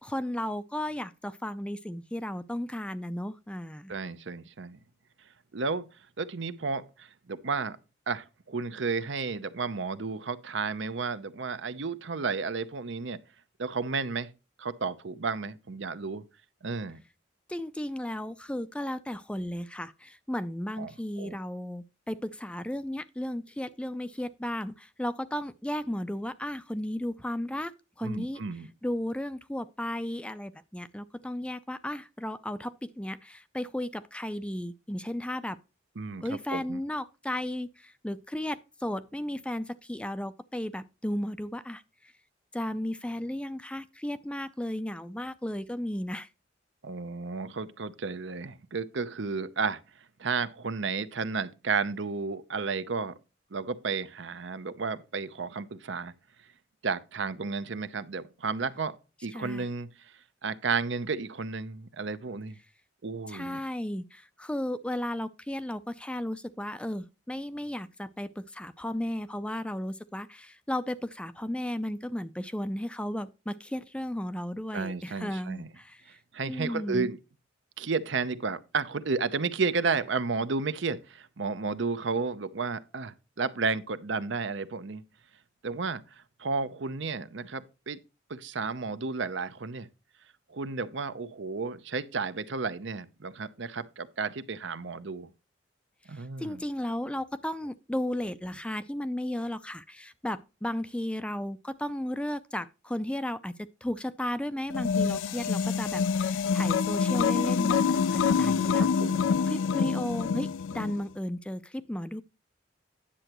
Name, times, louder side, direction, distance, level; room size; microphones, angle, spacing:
voice 1, 0.0-4.0 17.5-27.7 28.0-28.4 28.8-35.6 36.2-42.1 42.5-46.3 59.3-59.7 63.3-76.2 76.5-77.1 96.1-108.8 109.5-112.2, left 1 dB, 5° left, 0.4 m, -34 dB
voice 2, 3.9-4.8 5.5-5.8 6.2-7.8 8.1-13.2 13.6-14.3 14.6-16.2 16.6-17.0 20.8-21.4 28.0-28.7 36.0-36.8 46.8-49.8 50.2-53.1 53.5-56.1 56.8-58.9 59.2-60.1 60.4-62.6 63.0-63.6 74.7-75.7 76.3-77.2 77.8-85.0 85.6-86.0 86.4-88.0 88.3-89.9 90.5-95.3 96.1-96.6 108.4-109.3, right 4 dB, 70° right, 0.8 m, -32 dB
sound 1, 104.7-111.0, left 6 dB, 85° left, 0.4 m, -26 dB
10.0 x 7.7 x 3.0 m
head